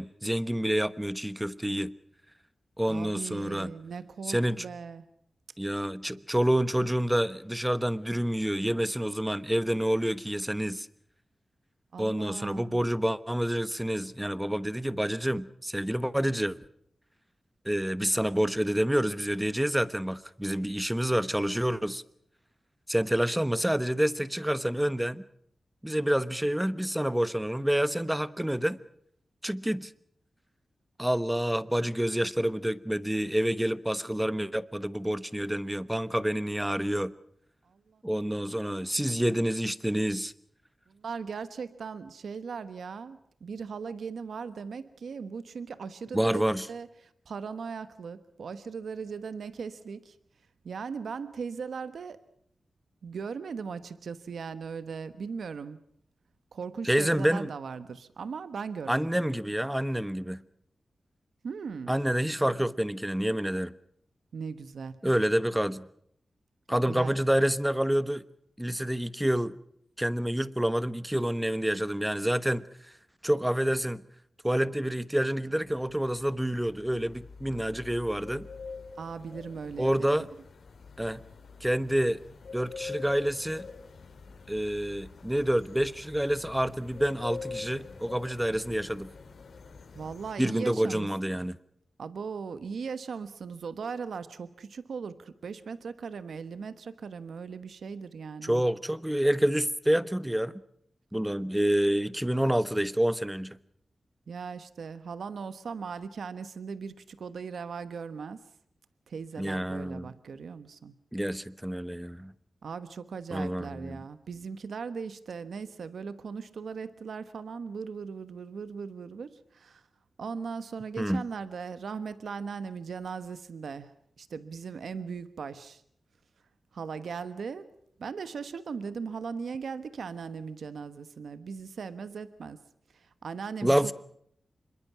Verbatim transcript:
Zengin bile yapmıyor çiğ köfteyi. Ondan Abi sonra ne senin korku ç- be. ya ç- çoluğun çocuğun da dışarıdan dürüm yiyor. Yemesin o zaman. Evde ne oluyor ki yeseniz. Ondan sonra bu Allah. borcu bana mı ödeyeceksiniz? Yani babam dedi ki bacıcım, sevgili bacıcım. e, biz sana borç öde demiyoruz. Biz ödeyeceğiz zaten bak. Bizim bir işimiz var, çalışıyoruz. Sen telaşlanma. Sadece destek çıkarsan önden bize biraz bir şey ver. Biz sana borçlanalım. Veya sen de hakkını öde. Çık git. Allah bacı gözyaşlarımı dökmedi. Eve gelip baskılarımı yapmadı. Bu borç niye ödenmiyor? Banka beni niye arıyor? Allah Ondan Allah. sonra siz yediniz içtiniz. Bunlar gerçekten şeyler ya. Bir hala geni var demek ki. Bu çünkü aşırı Var var. derecede paranoyaklık, bu aşırı derecede nekeslik. Yani ben teyzelerde görmedim açıkçası yani öyle bilmiyorum. Korkunç Teyzem teyzeler de benim vardır ama ben görmedim. annem gibi ya, annem gibi. Hmm, Annede hiç fark yok benimkinin, yemin ederim. ne güzel. Öyle de bir kadın. Kadın Yani kapıcı dairesinde kalıyordu. Lisede iki yıl kendime yurt bulamadım. iki yıl onun evinde yaşadım. Yani zaten çok affedersin, tuvalette biri ihtiyacını giderirken oturma odasında duyuluyordu. Öyle bir minnacık evi vardı. aa bilirim öyle evleri. Orada eh, kendi dört kişilik ailesi, e, ne dört beş kişilik ailesi artı bir ben altı kişi o kapıcı dairesinde yaşadık. Vallahi Bir iyi günde gocunmadı yaşamışsın. yani. Abo iyi yaşamışsınız. O daireler çok küçük olur. kırk beş metrekare mi, elli metrekare mi öyle bir şeydir yani. Çok çok herkes üst üste yatıyordu ya. Bundan e, iki bin on altıda işte on sene önce. Ya işte halan olsa malikanesinde bir küçük odayı reva görmez. Teyzeler böyle Ya bak görüyor musun? gerçekten öyle ya. Abi çok acayipler Allah'ım ya. ya. Bizimkiler de işte neyse böyle konuştular ettiler falan vır vır vır vır vır vır vır vır. Ondan sonra Hı. geçenlerde rahmetli anneannemin cenazesinde işte bizim en büyük baş hala geldi. Ben de şaşırdım dedim hala niye geldi ki anneannemin cenazesine? Bizi sevmez etmez. Anneannem Laf çok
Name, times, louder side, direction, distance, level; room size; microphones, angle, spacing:
voice 1, 0.0-1.9 2.8-3.7 4.3-4.6 5.6-10.9 12.0-16.6 17.6-22.0 22.9-25.2 25.8-28.8 29.4-29.9 31.0-37.1 38.0-40.3 46.1-46.7 56.8-57.5 58.9-60.4 61.9-63.8 65.0-65.9 66.7-68.2 68.6-69.6 70.0-72.6 73.2-74.0 74.4-78.5 79.8-80.3 81.0-81.2 81.6-82.2 82.5-83.7 84.5-89.1 90.4-91.6 98.4-100.5 101.1-103.6 109.4-110.1 111.1-112.3 113.3-114.0 121.0-121.2 133.6-133.9, right 1 dB, 10° right, 1.1 m, -28 dB
voice 2, 2.9-5.1 11.9-12.8 37.6-38.0 40.9-50.2 50.6-52.2 53.0-55.8 56.5-59.1 61.4-61.9 64.3-64.9 66.9-67.1 79.0-80.2 89.9-91.1 92.0-98.6 104.3-108.4 109.1-110.9 112.6-119.8 120.2-123.9 124.2-125.8 126.7-127.7 128.0-132.6 132.9-133.9, right 5 dB, 90° right, 1.2 m, -38 dB
sound 1, 75.7-90.3, left 4 dB, 80° left, 2.6 m, -45 dB
26.0 x 22.0 x 6.0 m
cardioid pair, 65°, 0 cm